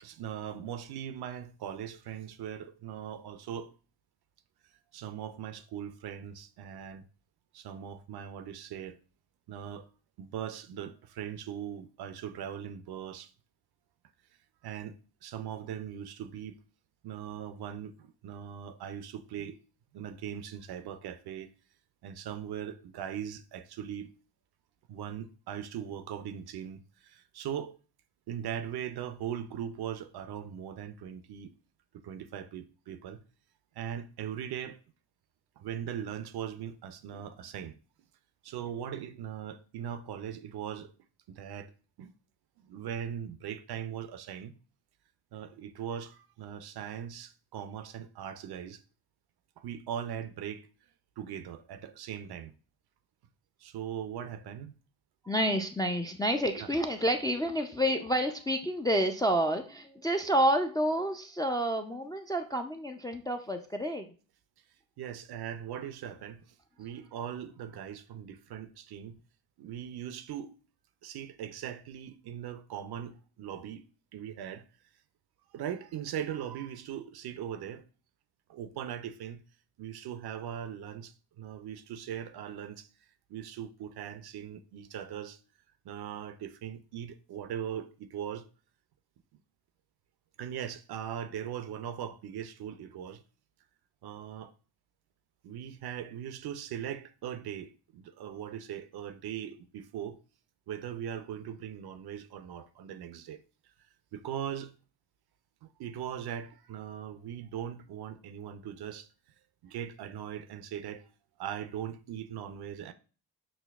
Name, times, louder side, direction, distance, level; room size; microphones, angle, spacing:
voice 1, 0.0-3.7 4.9-7.0 7.5-9.0 9.5-9.9 10.2-13.3 14.6-16.6 17.0-19.6 19.9-21.5 22.0-24.1 24.9-27.8 28.3-31.5 31.9-33.2 33.7-34.8 35.6-37.8 38.4-40.9 41.3-41.7 42.0-42.1 42.6-44.5 45.3-48.8 49.6-50.7 51.2-52.5 53.6-54.7 56.6-56.7 65.0-69.2 69.6-70.5 71.0-73.9 74.1-74.7 75.5-77.8 78.5-79.4 79.8-82.9 83.3-85.4 85.8-88.5 90.4-93.2 94.0-94.5 95.4-100.2 100.7-103.4 104.1-104.7 105.6-109.1 109.6-111.1 111.4-112.9, right 9 dB, 55° right, 0.5 m, -40 dB
voice 2, 55.2-64.1, equal, 10° left, 0.3 m, -29 dB
5.8 x 2.0 x 2.3 m
hypercardioid pair, 45°, 46 cm